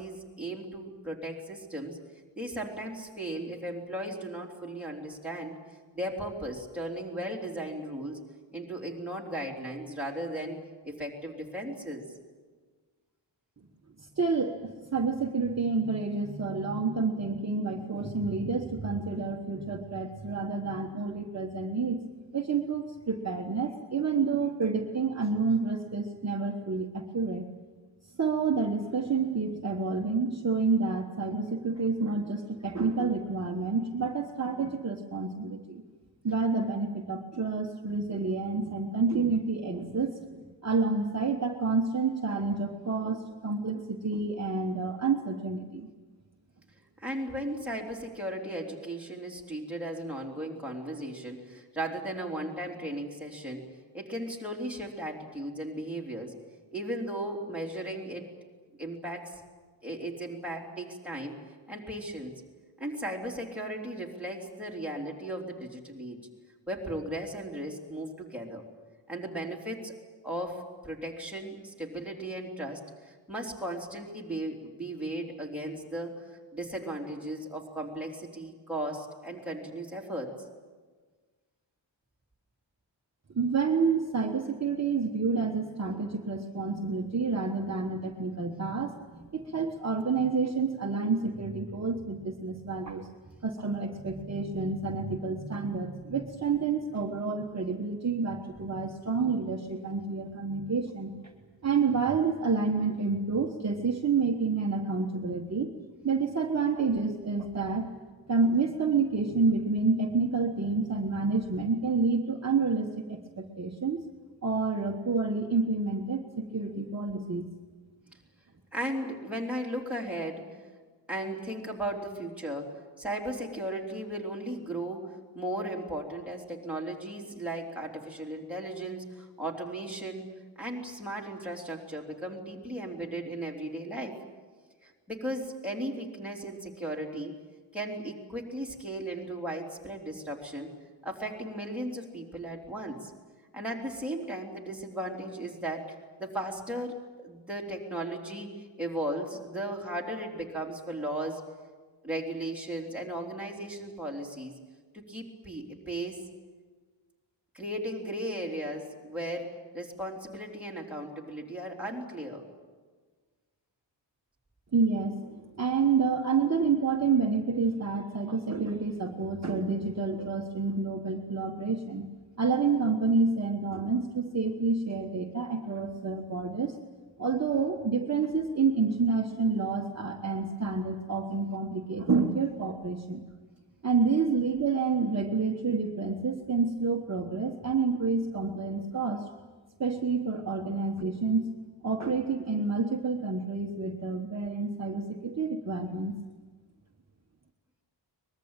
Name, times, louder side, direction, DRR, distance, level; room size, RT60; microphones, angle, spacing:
voice 1, 0.0-2.0 2.4-5.6 5.9-8.2 8.5-10.6 10.8-12.1 47.0-53.7 53.9-56.4 56.7-58.3 58.8-59.4 59.8-61.4 61.7-62.3 62.8-66.2 66.7-68.6 69.1-69.9 70.2-76.2 76.5-80.4 118.7-120.5 121.1-130.3 130.6-134.2 134.8-137.4 137.7-140.7 141.0-143.1 143.5-151.4 152.0-154.6 154.9-156.2 157.5-162.5, right 1 dB, 5° right, -2 dB, 3.4 m, -36 dB
voice 2, 14.0-22.0 22.3-27.5 28.2-35.8 36.2-45.9 83.3-93.1 93.4-101.1 101.6-105.7 106.0-107.9 108.3-114.0 114.4-117.5 164.7-172.1 172.4-176.8 177.2-183.2 183.8-189.3 189.8-191.5 191.8-196.2, right 4 dB, 35° right, 2 dB, 1.3 m, -29 dB
23.5 x 21.0 x 9.0 m, 1.4 s
wide cardioid pair, 170°, 47 cm